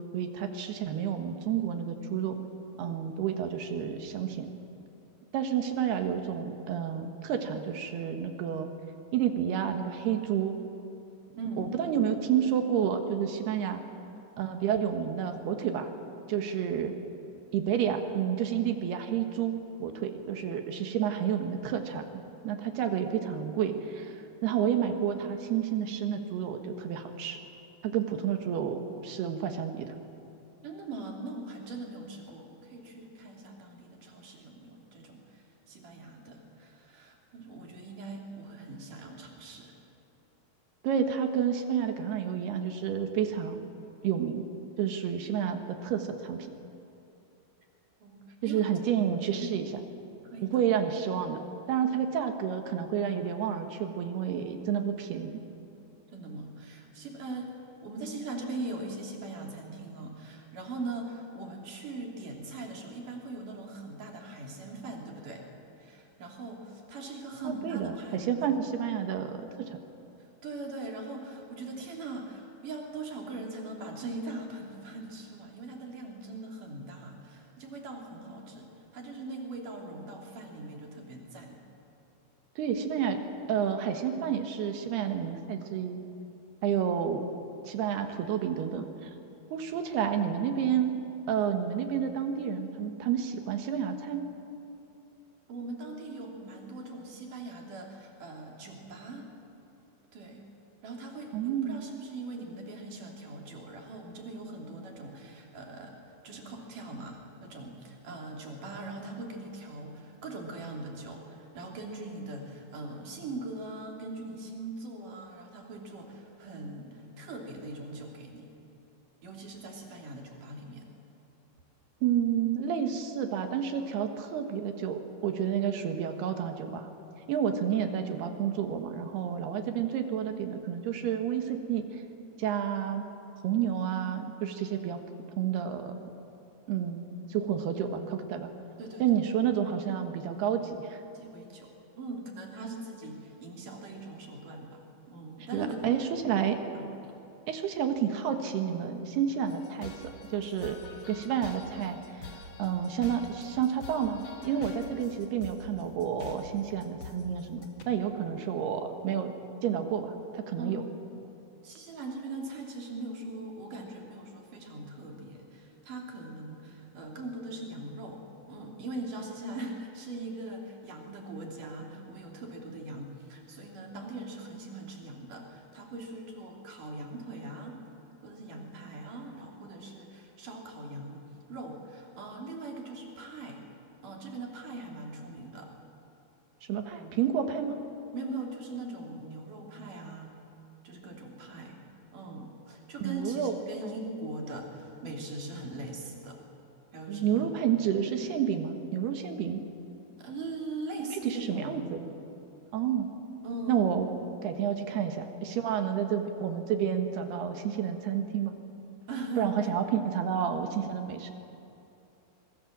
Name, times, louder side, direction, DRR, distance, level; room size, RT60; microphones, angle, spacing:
voice 1, 0.1-2.4 2.8-4.5 5.3-8.7 9.1-10.6 11.6-13.8 14.4-15.9 16.3-16.9 17.5-27.4 27.8-29.9 40.8-43.6 44.0-44.5 44.8-46.5 48.4-49.7 50.4-51.4 51.7-55.4 67.4-69.8 82.6-83.2 83.5-86.0 86.6-87.3 87.7-89.1 89.5-90.9 91.3-94.3 101.3-101.8 122.0-126.9 127.3-131.9 132.4-133.0 133.4-135.0 135.4-135.9 136.7-138.5 139.0-141.0 145.5-146.6 147.5-149.9 150.3-150.8 151.1-152.3 152.6-159.3 159.6-160.8 186.7-187.8 193.0-193.5 193.8-194.0 197.1-199.6 201.2-202.1 202.7-203.1 203.7-204.1 204.4-208.5 209.4-211.3, right 8 dB, 75° right, 6 dB, 3.4 m, -30 dB
voice 2, 11.4-11.8 30.6-39.8 48.0-48.6 49.4-49.6 50.3-50.6 56.1-57.5 57.8-65.4 65.8-68.5 70.4-81.6 95.5-99.3 100.1-100.4 100.8-106.0 106.2-118.5 119.2-120.9 138.8-139.0 141.1-146.5 146.7-147.1 160.6-161.1 161.6-168.2 168.5-177.8 178.2-183.6 184.0-185.7 187.0-187.2 188.1-190.3 190.8-191.8 192.1-196.4 196.9-197.4 200.2-201.9 203.4-203.9 209.1-209.7, right 2 dB, 55° right, 0 dB, 4.3 m, -41 dB
sound 1, 149.5-157.8, left 3 dB, 45° left, 1.7 m, -46 dB
25.5 x 21.0 x 7.4 m, 2.7 s
omnidirectional pair, 4.7 m